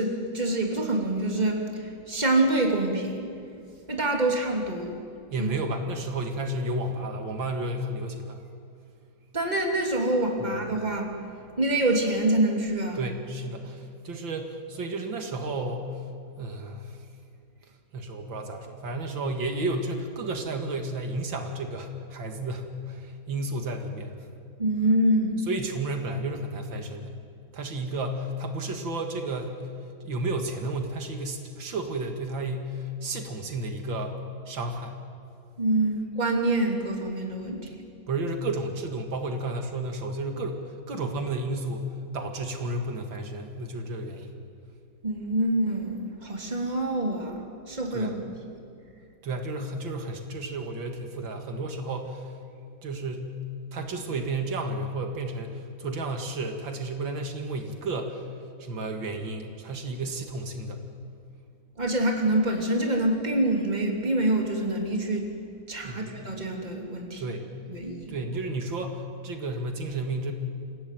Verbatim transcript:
就是也不是很公平，就是相对公平，因为大家都差不多。也没有吧，那时候已经开始有网吧了，网吧就很流行了。但那那时候网吧的话，你得有钱才能去啊。对，是的，就是所以就是那时候，嗯、呃，那时候我不知道咋说，反正那时候也也有就各个时代有各个时代影响这个孩子的因素在里面。嗯。所以穷人本来就是很难翻身的，它是一个，它不是说这个有没有钱的问题，它是一个社会的对它系统性的一个伤害。嗯，观念各方面的问题。不是，就是各种制度，包括就刚才说的手机，就是各种各种方面的因素导致穷人不能翻身，那就是这个原因。嗯，好深奥啊，社会的问题。对啊，就是很就是很就是我觉得挺复杂的，很多时候就是他之所以变成这样的人，或者变成做这样的事，他其实不单单是因为一个什么原因，它是一个系统性的。而且他可能本身这个人并没并没有就是能力去察觉到这样的问题。对。对，就是你说这个什么精神病，这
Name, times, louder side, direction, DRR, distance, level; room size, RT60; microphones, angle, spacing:
voice 1, 0.0-3.2 3.9-5.0 5.4-5.5 9.3-11.1 11.6-13.0 24.6-25.4 35.6-37.7 45.0-48.3 61.8-65.3 65.7-67.2 67.7-68.2, right 1 dB, 20° right, 1 dB, 3.1 m, -26 dB
voice 2, 5.3-8.4 10.4-10.5 12.9-15.9 16.4-17.0 17.9-24.2 25.5-27.2 27.5-29.5 30.0-34.2 34.5-35.0 38.1-44.4 47.9-48.2 49.2-52.3 52.8-53.3 53.7-58.2 58.6-60.8 65.8-66.2 67.2-67.5 68.1-70.3, right 2 dB, 85° right, 4 dB, 2.6 m, -32 dB
28.0 x 16.0 x 9.4 m, 2.4 s
omnidirectional pair, 2.1 m